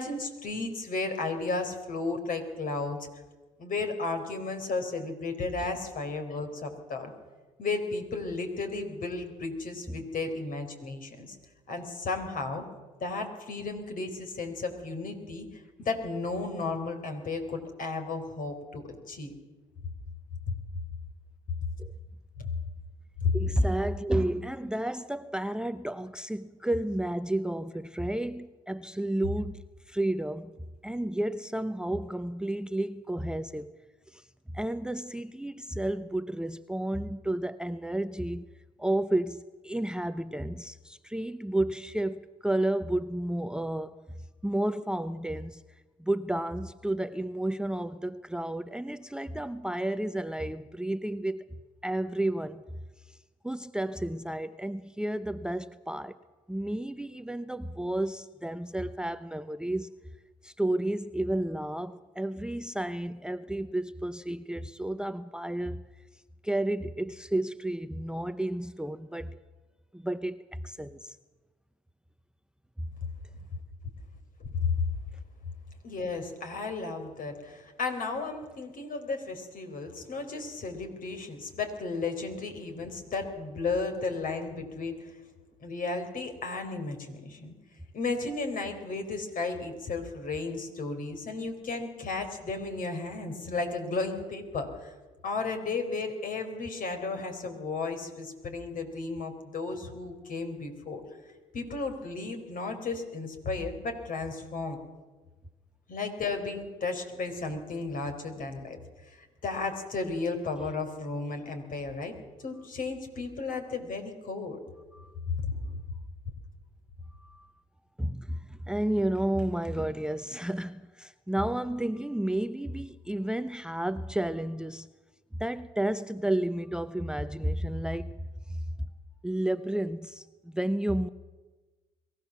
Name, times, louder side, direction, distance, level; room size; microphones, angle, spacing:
voice 1, 0.0-3.0 3.6-7.1 7.6-11.4 11.7-12.7 13.0-19.3 20.5-20.6 23.2-23.3 74.5-74.7 75.8-85.1 85.6-87.5 87.9-94.9 95.2-101.0 101.5-104.8 105.9-108.8 109.1-112.1 112.4-114.6 115.3-115.5, left 3 dB, 55° left, 4.2 m, -34 dB
voice 2, 23.3-30.5 30.8-33.7 34.1-34.2 34.5-38.5 38.8-43.9 44.4-45.6 46.0-51.4 51.8-52.6 53.1-53.2 53.4-56.2 56.5-59.9 60.4-65.9 66.4-69.4 69.9-71.2 114.9-115.1 117.2-117.5 118.0-124.9 125.4-128.2 128.5-128.6 129.2-131.1, right 1 dB, 5° right, 0.7 m, -31 dB
22.5 x 15.5 x 7.4 m
supercardioid pair, 65°, 17 cm